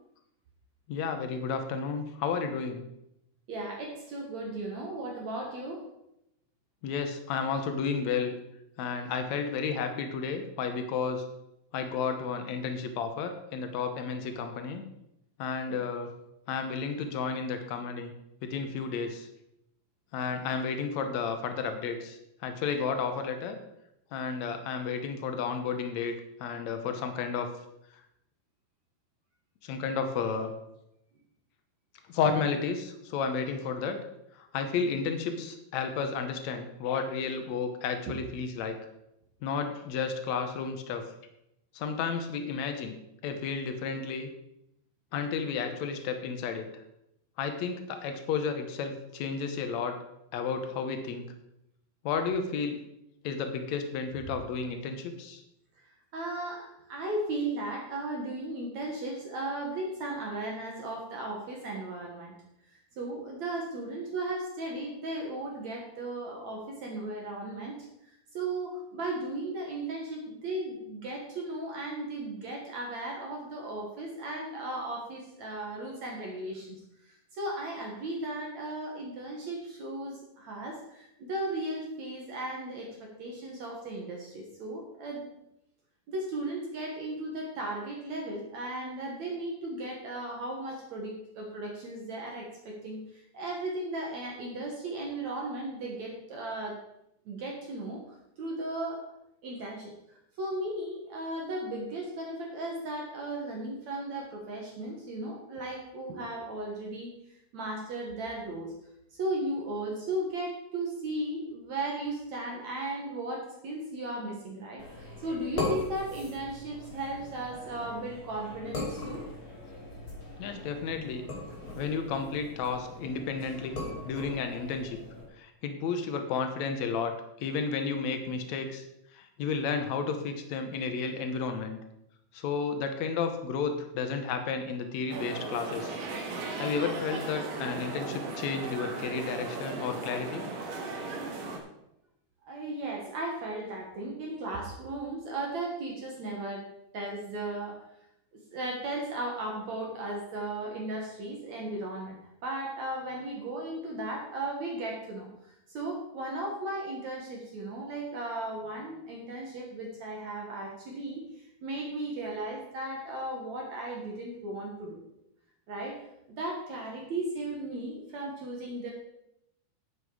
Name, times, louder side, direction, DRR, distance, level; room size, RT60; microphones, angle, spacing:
voice 1, 0.9-2.8 6.8-8.3 8.8-11.2 11.7-14.8 15.4-16.1 16.5-18.1 18.4-19.3 20.1-23.6 24.1-27.5 29.6-30.5 32.1-34.0 34.3-38.8 39.4-41.0 41.7-42.9 43.2-44.3 45.1-46.7 47.4-50.0 50.3-51.2 52.0-52.8 53.2-55.4 120.4-121.2 121.8-125.0 125.4-128.8 129.1-131.8 132.3-136.0 136.6-140.5, left 5 dB, 70° left, 6 dB, 1.7 m, -32 dB
voice 2, 3.5-5.8 15.7-15.8 38.1-38.2 56.1-62.3 62.7-67.9 68.3-76.8 77.0-85.2 86.1-96.8 97.3-98.0 98.4-99.1 99.4-99.9 100.4-107.1 107.5-108.7 109.2-119.2 142.5-146.7 146.9-147.8 148.5-152.2 152.4-165.0 165.7-166.0 166.3-168.9, right 2 dB, 55° right, 0 dB, 2.3 m, -36 dB
sound 1, 114.8-125.2, left 2 dB, 35° left, 3.4 m, -40 dB
sound 2, 135.1-141.6, right 3 dB, 85° right, 3.7 m, -36 dB
10.5 x 8.1 x 4.8 m, 0.81 s
omnidirectional pair, 4.5 m